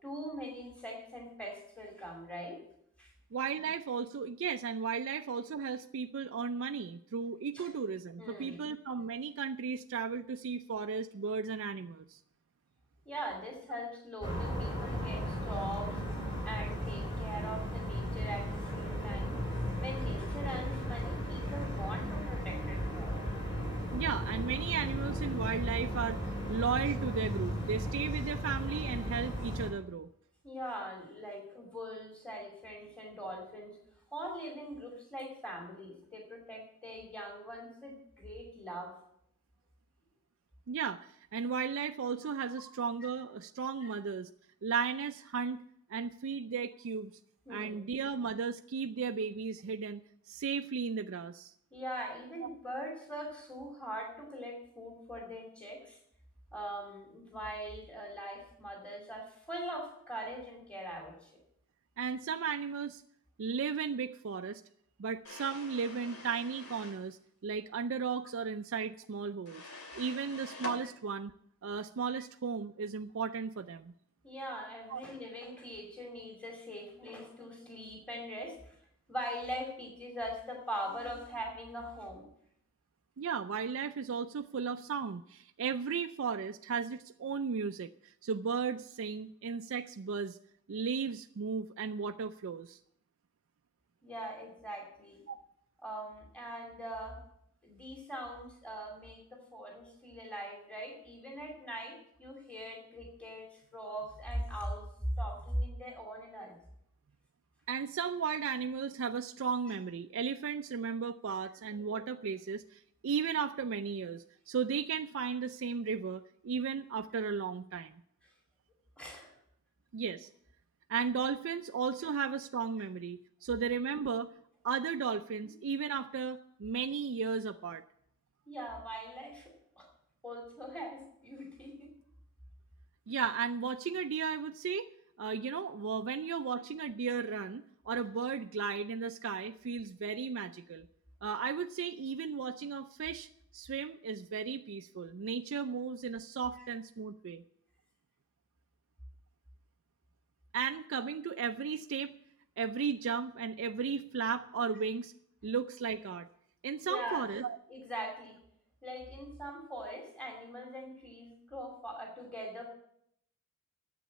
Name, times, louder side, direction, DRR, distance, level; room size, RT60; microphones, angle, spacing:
voice 1, 0.0-2.6 3.0-3.1 7.5-7.7 8.2-8.6 13.1-16.0 16.4-19.4 19.8-23.2 30.4-33.8 34.1-38.9 43.8-43.9 47.5-47.8 51.7-56.0 56.5-61.3 70.8-70.9 74.2-78.8 79.1-82.2 94.0-95.2 95.8-97.2 97.6-104.8 105.2-106.6 111.7-112.0 119.0-119.3 125.4-125.5 128.5-129.9 130.2-131.9 156.9-157.2 157.7-158.4 158.8-162.7, equal, 5° left, -1 dB, 2.5 m, -42 dB
voice 2, 3.3-12.2 23.9-30.1 40.7-44.3 44.6-45.6 45.9-47.1 47.5-51.5 62.0-63.0 63.4-64.6 65.0-69.6 69.9-71.3 71.6-73.9 74.9-75.0 83.2-90.4 90.7-92.8 95.3-95.4 107.7-118.0 119.9-120.3 120.9-124.3 124.6-127.8 133.1-134.9 135.2-140.9 141.2-147.4 150.5-152.2 152.6-155.1 155.4-156.3 156.6-157.6, right 6 dB, 60° right, 6 dB, 0.4 m, -35 dB
sound 1, 14.2-29.7, equal, 25° left, 3.9 m, -36 dB
sound 2, 65.2-67.0 69.5-70.8, left 2 dB, 90° left, 2.6 m, -45 dB
10.0 x 7.9 x 8.3 m, 0.72 s
head